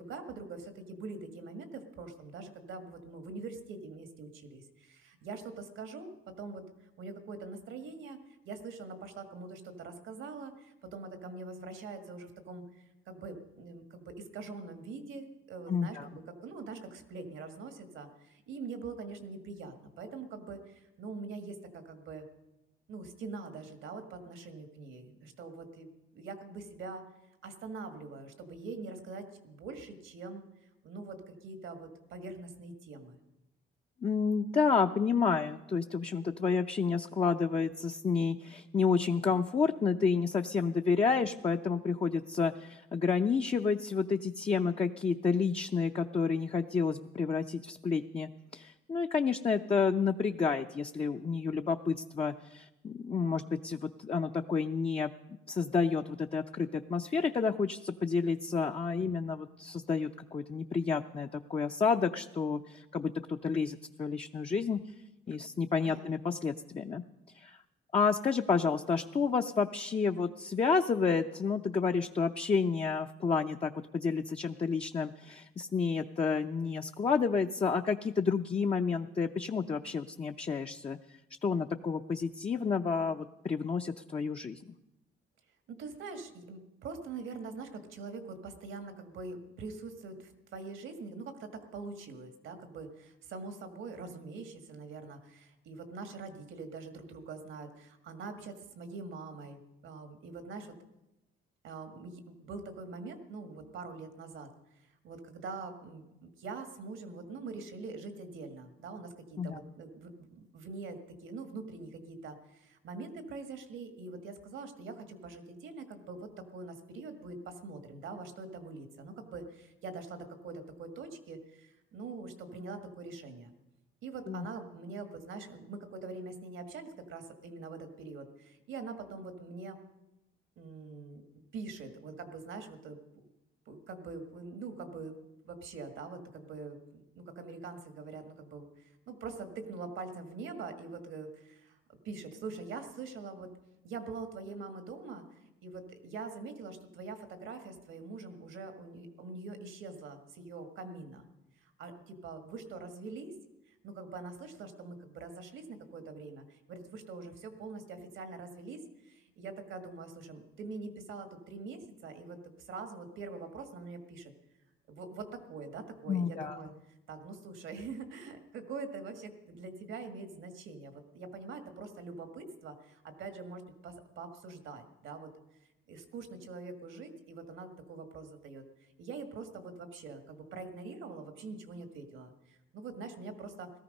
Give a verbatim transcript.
Другая подруга, все-таки были такие моменты в прошлом, даже когда вот мы в университете вместе учились. Я что-то скажу, потом вот у нее какое-то настроение, я слышу, она пошла кому-то что-то рассказала, потом это ко мне возвращается уже в таком как бы, м, как бы искаженном виде, э, вот знаешь, как бы, как, ну, знаешь, как сплетни разносятся, и мне было, конечно, неприятно, поэтому как бы, ну, у меня есть такая как бы, ну, стена даже, да, вот по отношению к ней, что вот и я как бы себя останавливаю, чтобы ей не рассказать больше, чем, ну, вот какие-то вот поверхностные темы. М, Да, понимаю. То есть, в общем-то, твое общение складывается с ней не очень комфортно, ты ей не совсем доверяешь, поэтому приходится ограничивать вот эти темы какие-то личные, которые не хотелось бы превратить в сплетни. Ну и, конечно, это напрягает, если у нее любопытство, м, может быть, вот оно такое не создает вот этой открытой атмосферы, когда хочется поделиться, а именно вот создает какой-то неприятный такой осадок, что как будто кто-то лезет в твою личную жизнь и с непонятными последствиями. А скажи, пожалуйста, а что вас вообще вот связывает? Ну, ты говоришь, что общение в плане так вот поделиться чем-то личным с ней это не складывается, а какие-то другие моменты? Почему ты вообще вот с ней общаешься? Что она такого позитивного вот привносит в твою жизнь? Ну, ты знаешь, и просто, наверное, знаешь, как человек вот постоянно как бы присутствует в твоей жизни, ну, как-то так получилось, да, как бы само собой, разумеющееся, наверное, и вот наши родители даже друг друга знают, она общается с моей мамой, а, и вот, знаешь, вот а, и был такой момент, ну, вот пару лет назад, вот когда м, я с мужем, вот, ну, мы решили жить отдельно, да, у нас какие-то Да. вот э, в- вне такие, ну, внутренние какие-то моменты произошли, и вот я сказала, что я хочу пожить отдельно, как бы вот такой у нас период будет, посмотрим, да, во что это выльется. Ну, как бы я дошла до какой-то такой точки, ну, что приняла такое решение. И вот М, она мне, вот знаешь, мы какое-то время с ней не общались как раз именно в этот период, и она потом вот мне м, пишет, вот как бы, знаешь, вот э, п- как бы, э, ну, как бы вообще, да, вот как бы, ну, как американцы говорят, ну, как бы, ну, просто тыкнула пальцем в небо и вот э, пишет, слушай, я слышала, вот, я была у твоей мамы дома, и вот я заметила, что твоя фотография с твоим мужем уже у, нее исчезла с ее камина. А типа, вы что, развелись? Ну, как бы она слышала, что мы как бы разошлись на какое-то время. Говорит, вы что, уже все полностью официально развелись? И я такая думаю, слушай, ты мне не писала тут три месяца, и вот сразу вот первый вопрос она мне пишет. Вот, вот такое, да, такое. Я Да. думаю, так, ну слушай, какое это вообще для тебя имеет значение? Вот я понимаю, это просто любопытство, опять же, может быть, пос- пообсуждать, да, вот и скучно человеку жить, и вот она такой вопрос задает. И я ей просто вот вообще как бы проигнорировала, вообще ничего не ответила. Ну вот, знаешь, меня просто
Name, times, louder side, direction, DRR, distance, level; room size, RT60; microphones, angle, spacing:
voice 1, 0.0-6.1 6.4-6.6 7.0-8.2 8.4-22.3 22.9-27.0 27.4-30.4 30.8-33.2 65.8-66.2 85.7-100.7 101.6-104.5 105.0-123.5 124.0-129.8 130.6-131.2 131.5-133.0 133.6-135.1 135.4-143.5 143.8-151.2 151.6-153.3 153.7-164.3 164.9-166.7 167.1-175.3 175.9-178.6 179.0-183.7, right 4 dB, 80° right, 7 dB, 1.8 m, -44 dB
voice 2, 15.7-16.1 34.0-55.1 55.5-64.8 65.3-67.0 67.3-67.6 67.9-81.0 81.4-84.6 109.4-109.6 124.3-124.5 166.1-166.6, left 5 dB, 30° left, 4 dB, 0.6 m, -30 dB
17.5 x 13.5 x 5.4 m, 0.95 s
cardioid pair, 90°, 20 cm